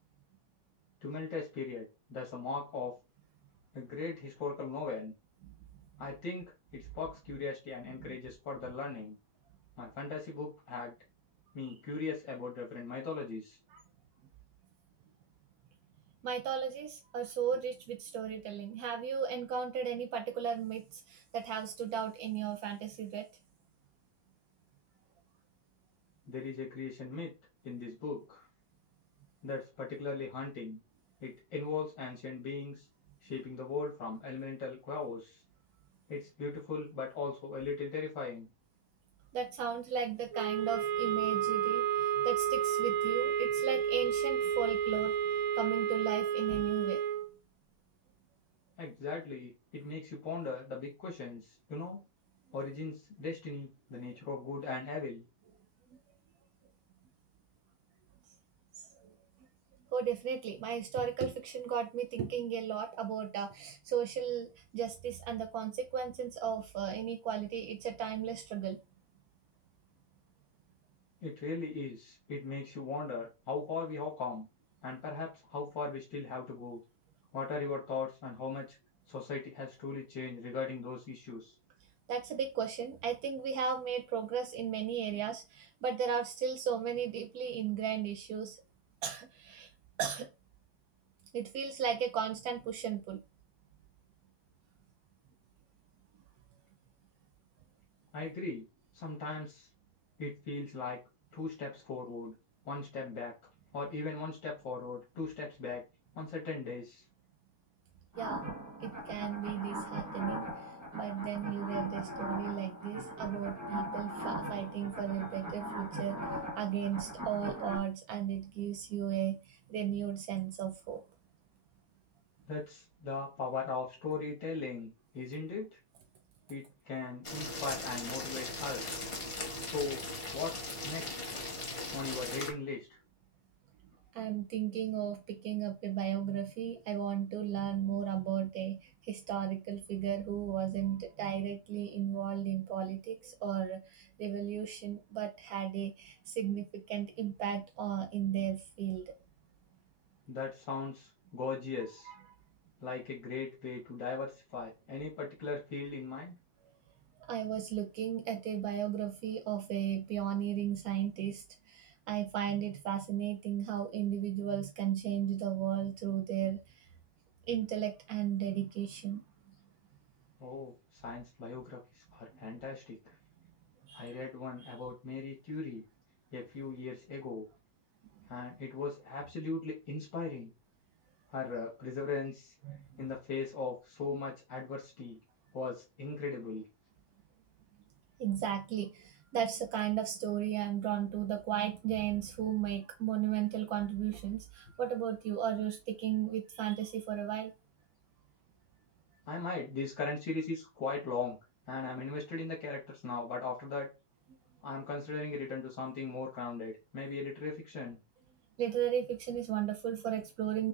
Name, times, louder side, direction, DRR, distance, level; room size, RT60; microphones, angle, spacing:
voice 1, 1.0-2.9 3.7-5.1 6.0-9.2 9.8-11.0 11.5-13.6 26.3-27.3 27.6-28.5 29.4-30.8 31.2-32.9 33.2-35.4 36.1-38.5 48.8-52.1 52.5-55.2 71.2-74.5 74.8-76.8 77.3-78.8 79.1-81.6 98.1-98.7 98.9-99.7 100.2-101.0 101.3-102.4 102.7-103.3 103.7-105.8 106.1-107.1 122.4-125.8 126.5-129.0 129.6-130.1 130.3-131.2 131.9-133.0 150.3-152.1 152.8-156.3 170.4-173.2 173.9-175.8 176.3-177.5 178.3-180.5 181.3-182.5 183.0-185.2 185.5-186.7 199.3-201.4 201.7-203.9 204.6-208.0, left 4 dB, 80° left, -3 dB, 1.8 m, -39 dB
voice 2, 16.2-23.3 39.3-47.0 58.8-59.1 59.9-68.8 82.1-88.6 89.0-89.7 90.0-90.3 91.3-93.2 108.2-108.4 108.8-116.2 116.6-121.0 134.1-149.1 157.3-166.9 167.5-169.2 173.9-174.1 182.6-182.8 188.2-197.5 208.6-210.7, right 9 dB, 70° right, 4 dB, 0.9 m, -35 dB
sound 1, 40.3-47.3, right 9 dB, 50° right, 0.5 m, -31 dB
sound 2, 108.1-117.8, equal, 15° right, 0.8 m, -40 dB
sound 3, 127.2-132.5, left 2 dB, 30° left, 0.6 m, -39 dB
5.9 x 3.3 x 2.2 m, 0.28 s
omnidirectional pair, 1.9 m